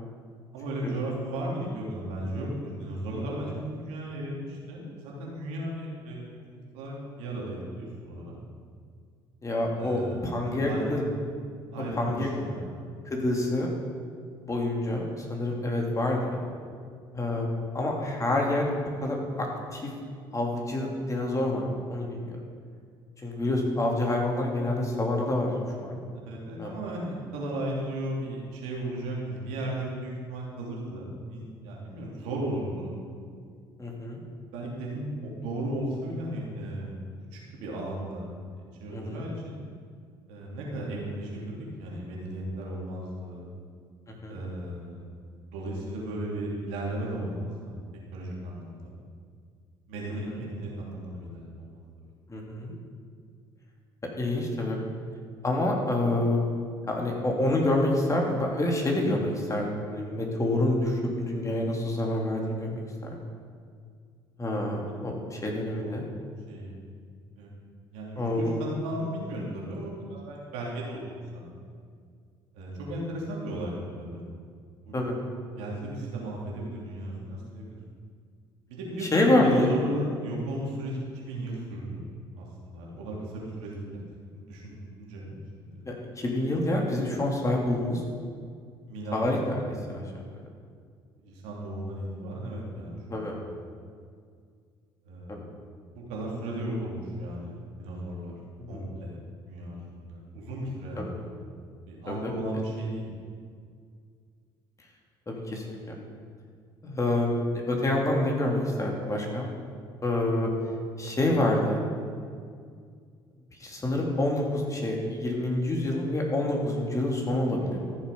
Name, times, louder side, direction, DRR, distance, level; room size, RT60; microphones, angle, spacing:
voice 1, 0.5-6.2 6.7-8.4 9.8-10.9 11.7-12.8 26.2-32.9 34.1-34.2 34.5-37.0 37.3-38.3 38.8-39.6 40.3-43.5 44.3-45.1 45.5-47.7 48.1-48.9 49.9-51.8 65.8-65.9 66.5-66.7 67.4-67.5 67.9-71.6 72.5-74.2 74.8-75.1 75.6-77.8 78.7-82.0 82.3-84.0 84.2-85.8 88.9-89.2 89.5-90.0 91.2-93.3 95.1-95.5 95.9-98.4 98.7-99.2 99.5-101.3 101.9-103.0, right 1 dB, 75° right, -3 dB, 2.9 m, -35 dB
voice 2, 9.4-11.0 12.0-12.3 13.1-13.7 14.5-16.4 17.1-17.5 17.7-19.5 19.7-19.9 20.3-22.3 23.2-25.5 25.8-26.0 26.6-26.8 33.8-34.2 38.9-39.3 44.2-44.4 50.1-50.4 52.3-52.7 54.2-54.8 55.4-56.4 56.9-63.2 64.4-66.0 68.2-68.5 74.9-75.1 79.0-79.7 85.9-88.0 89.1-89.6 89.9-90.0 93.1-93.3 95.3-95.4 98.6-98.8 101.0-101.1 102.1-102.3 105.3-106.0 106.8-109.5 110.0-110.5 111.0-111.8 113.6-118.0, left 1 dB, 25° left, 0 dB, 2.8 m, -27 dB
14.0 x 7.3 x 5.3 m, 2.1 s
hypercardioid pair, 60°, 12 cm